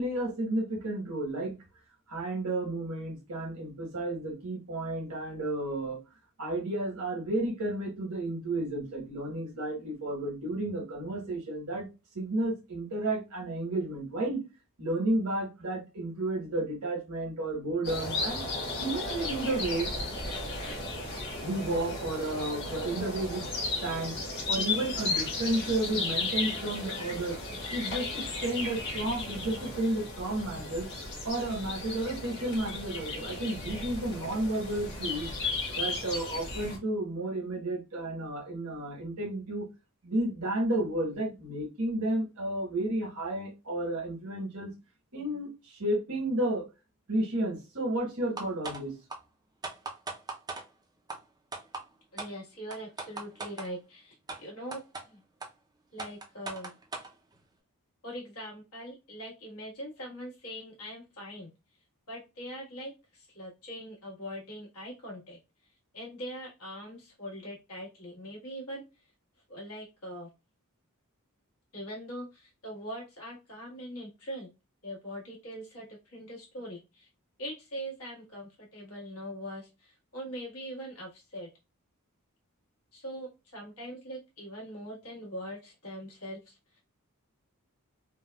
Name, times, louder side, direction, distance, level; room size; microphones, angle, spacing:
voice 1, 0.0-1.6 2.1-6.0 6.4-11.9 12.1-14.4 14.8-18.4 18.8-19.9 21.4-23.4 23.8-24.1 24.5-27.4 27.7-30.9 31.2-35.3 35.7-39.7 40.0-44.7 45.1-46.6 47.1-48.9, right 1 dB, 70° right, 1.2 m, -32 dB
sound 1, 17.8-36.8, left 3 dB, 55° left, 1.3 m, -35 dB
sound 2, 48.4-48.8 49.1-49.2 49.6-50.6 51.1-51.2 51.5-51.8 52.2-52.3 52.7-53.7 54.3-54.4 54.7-55.0 55.4-55.5 56.0-57.1, right 3 dB, 20° right, 0.5 m, -38 dB
voice 2, 52.1-55.2 55.9-56.7 58.0-61.5 62.1-65.4 65.9-68.8 69.5-70.3 71.7-74.5 74.8-77.1 77.4-81.5 82.9-86.8, equal, 85° left, 1.5 m, -42 dB
3.3 x 2.2 x 2.2 m
head